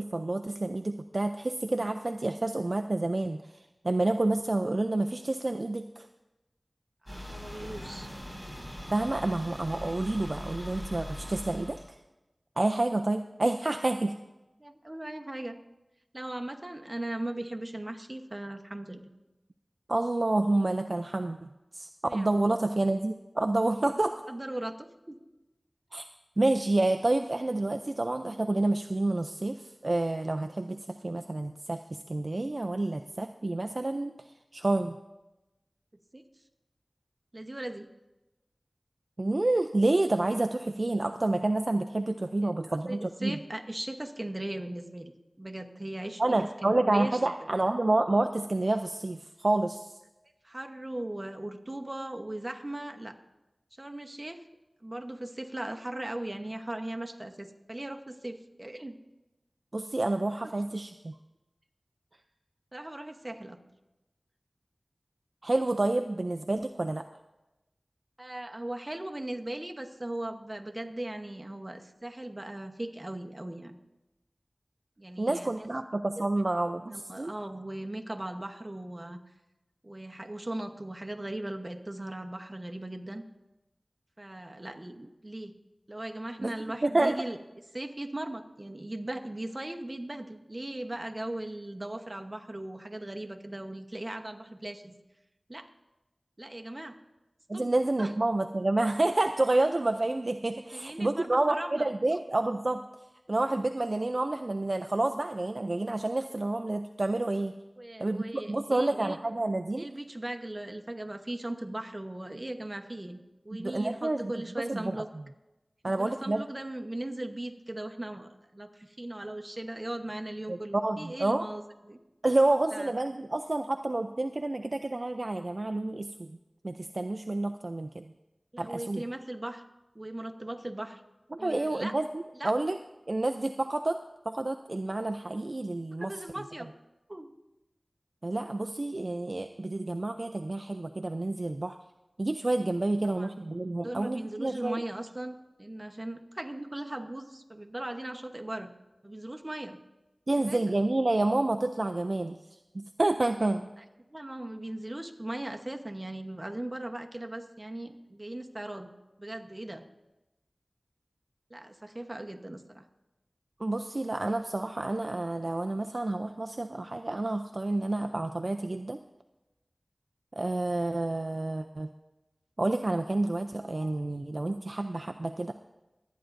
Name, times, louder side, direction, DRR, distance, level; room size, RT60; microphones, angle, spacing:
voice 1, 0.0-3.4 3.8-6.1 8.9-11.8 12.6-14.1 19.9-24.2 25.9-26.0 26.4-31.8 32.1-34.1 34.5-35.0 39.2-43.4 46.2-50.0 59.7-61.1 65.4-67.0 75.2-77.3 86.4-86.5 86.8-87.1 97.5-102.8 103.3-107.6 108.0-109.9 113.6-114.3 114.7-115.2 115.8-116.4 120.5-121.5 122.2-126.4 126.6-128.1 128.6-129.0 131.4-132.8 133.1-134.0 134.3-136.1 138.2-141.8 142.2-144.8 150.3-152.4 152.7-153.7 163.6-169.0 170.3-171.9 172.6-175.5, right 2 dB, 60° right, 6 dB, 0.4 m, -29 dB
voice 2, 7.0-8.1 14.6-15.6 16.1-19.1 22.1-22.4 24.3-25.2 36.1-36.2 37.3-37.9 42.4-47.1 50.4-53.2 53.8-54.4 54.8-59.0 62.7-63.6 68.2-73.8 75.0-75.5 76.2-76.3 76.9-79.2 79.8-83.2 84.2-85.5 85.9-87.4 87.7-94.9 95.5-95.7 96.4-97.0 97.5-97.7 98.0-98.1 100.7-101.9 107.8-109.2 109.8-115.1 115.8-121.6 121.9-122.0 122.7-122.9 128.5-129.6 129.9-131.0 131.4-131.9 132.4-132.5 136.0-136.7 137.1-137.3 143.0-143.3 143.8-148.7 149.0-149.8 150.4-150.8 153.8-153.9 154.1-158.9 159.2-159.8 161.5-162.9, right 1 dB, 35° right, 4 dB, 1.0 m, -38 dB
sound 1, 7.1-11.9, equal, 15° left, 5.0 m, -41 dB
23.5 x 9.2 x 2.6 m, 1.0 s
wide cardioid pair, 40°, 0 cm